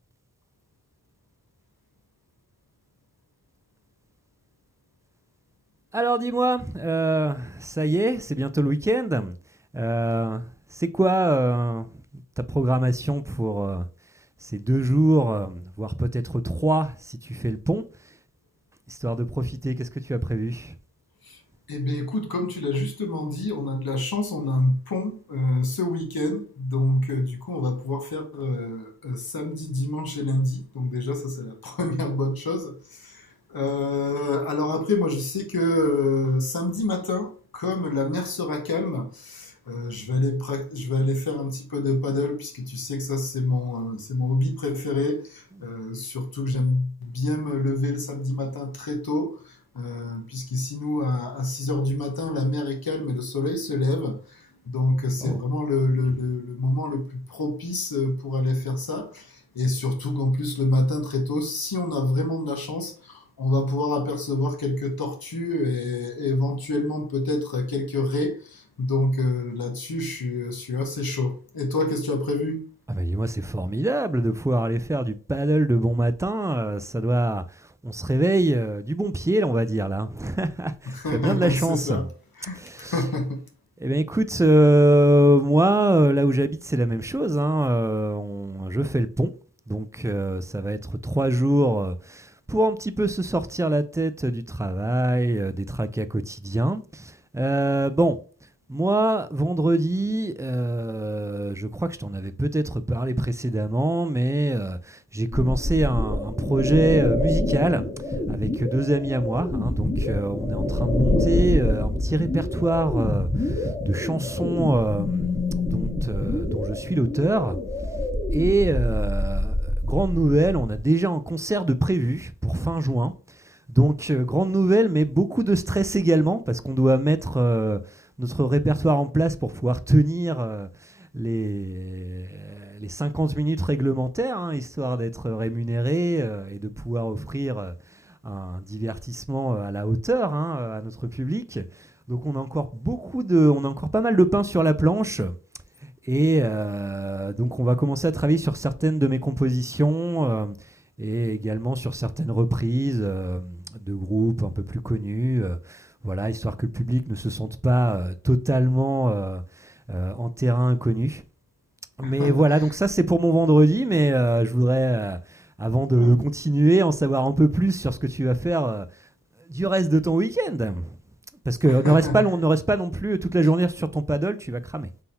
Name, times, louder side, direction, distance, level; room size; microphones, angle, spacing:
voice 1, 5.9-9.3 9.7-10.5 10.7-13.8 14.4-17.8 18.9-20.7 55.2-55.4 72.9-77.4 77.8-82.1 82.6-82.9 83.8-89.3 89.7-98.2 98.7-107.9 108.3-117.6 118.3-123.1 123.7-127.8 128.2-137.7 138.2-141.6 142.1-145.3 145.8-150.6 151.0-161.2 162.0-168.9 169.5-171.0 171.5-174.9, right 1 dB, 10° right, 0.3 m, -23 dB
voice 2, 21.7-72.6 80.9-82.0 82.4-83.4 162.0-162.4 166.0-166.3 171.6-172.2, left 2 dB, 80° left, 1.0 m, -27 dB
sound 1, 105.3-120.8, left 1 dB, 20° left, 1.3 m, -26 dB
3.8 x 2.8 x 4.1 m
wide cardioid pair, 45°, 36 cm